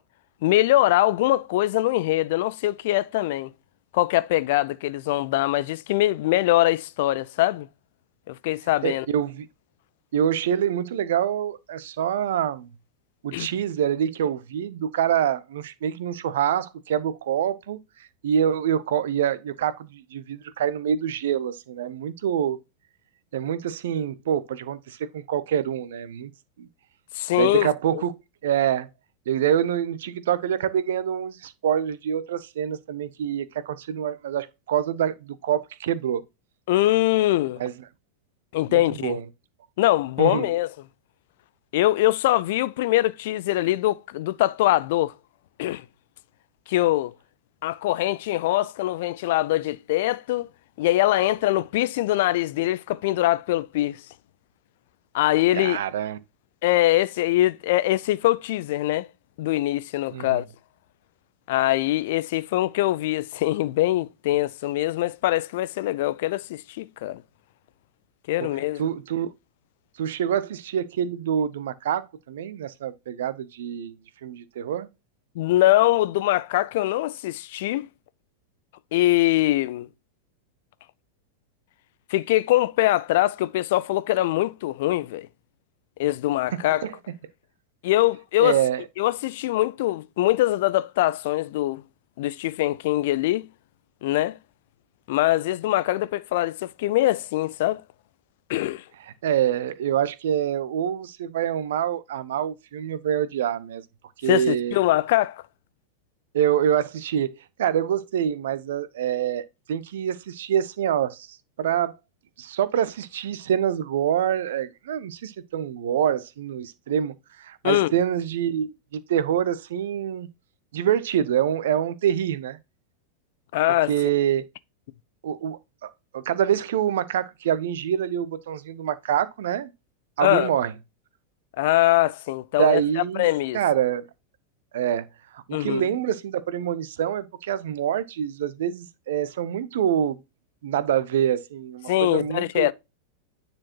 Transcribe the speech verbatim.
Melhorar alguma coisa no enredo, eu não sei o que é também. Qual que é a pegada que eles vão dar, mas diz que me- melhora a história, sabe? Eu fiquei É, sabendo. eu vi, eu achei ele muito legal, é só o teaser ali que eu vi do cara no, meio que num churrasco, quebra o copo e, eu, eu, co- e, a- e o caco de, de vidro cai no meio do gelo, assim, né? Muito, é muito assim, pô, pode acontecer com qualquer um, né? Muito, daí Sim, daqui a pouco, é, e daí eu no, no TikTok eu acabei ganhando uns spoilers de outras cenas também que, que aconteceram, mas acho que por causa da- do copo que quebrou. hum, Mas muito entendi. bom. Não, bom mesmo. Eu, eu só vi o primeiro teaser ali do, do tatuador, que o, a corrente enrosca no ventilador de teto e aí ela entra no piercing do nariz dele e ele fica pendurado pelo piercing. Aí ele. Cara, É, esse aí, é, esse aí foi o teaser, né? Do início, no caso. uhum. Aí, esse aí foi um que eu vi, assim, bem intenso mesmo, mas parece que vai ser legal. Eu quero assistir, cara. Quero Pô, mesmo. Tu, tu, tu chegou a assistir aquele do, do macaco também, nessa pegada de, de filme de terror? Não, o do macaco eu não assisti e fiquei com o pé atrás, porque o pessoal falou que era muito ruim, velho. Esse do macaco. E eu, eu, assim, É, eu assisti muito, muitas adaptações do, do Stephen King ali, né? Mas esse do macaco, depois que falaram isso, eu fiquei meio assim, sabe? é, eu acho que é ou você vai amar, amar o filme ou vai odiar mesmo, Você assistiu o porque macaco? eu, eu assisti. Cara, eu gostei, mas é, tem que assistir assim, ó, pra, só pra assistir cenas gore, é, não, não sei se é tão gore, assim, no extremo, mas Hum, cenas de, de terror, assim, divertido, é um, é um terrir, né? ah, sim. Porque o, o- cada vez que o macaco, que alguém gira ali o botãozinho do macaco, né? Alguém Ah, morre. ah, sim. Então essa é a Daí, premissa. cara, é. O que Uhum. lembra assim da premonição é porque as mortes às vezes é, são muito nada a ver, assim, uma Sim, coisa muito exagero.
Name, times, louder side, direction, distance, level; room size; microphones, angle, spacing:
voice 1, 0.4-3.5 3.9-7.7 8.3-9.1 13.3-13.5 27.2-27.7 27.9-28.0 36.7-37.6 38.5-39.2 39.8-40.7 41.7-45.1 45.6-45.8 46.7-47.1 47.6-50.5 50.8-54.0 55.1-55.8 56.6-59.1 59.4-60.4 61.5-67.2 68.3-68.8 75.4-77.9 78.9-79.9 82.1-85.3 86.0-86.9 87.8-88.6 89.0-91.8 92.2-93.5 94.0-94.4 95.1-97.8 98.5-98.8 104.3-105.4 117.6-117.9 123.5-123.9 130.2-130.5 131.6-132.8 133.2-133.6 135.5-135.9 141.9-142.7, left 16 dB, 50° left, 0.4 m, -22 dB
voice 2, 8.8-9.5 10.1-12.7 13.2-17.8 18.2-22.6 23.3-26.3 26.6-26.7 27.4-28.1 28.4-28.9 29.3-36.2 37.6-37.7 38.7-39.2 40.2-40.5 55.5-56.2 60.1-60.4 68.4-68.5 68.8-69.3 70.0-73.9 74.2-74.9 86.8-86.9 88.4-88.8 99.2-103.8 104.2-104.8 106.3-107.3 107.6-112.0 112.4-120.3 120.7-122.6 123.7-124.4 125.2-129.7 130.2-130.7 132.6-133.3 133.5-134.0 134.7-135.1 135.3-140.2 140.6-142.7, right 9 dB, 60° right, 0.6 m, -26 dB
9.7 x 4.4 x 2.9 m
figure-of-eight pair, 90°, 0 cm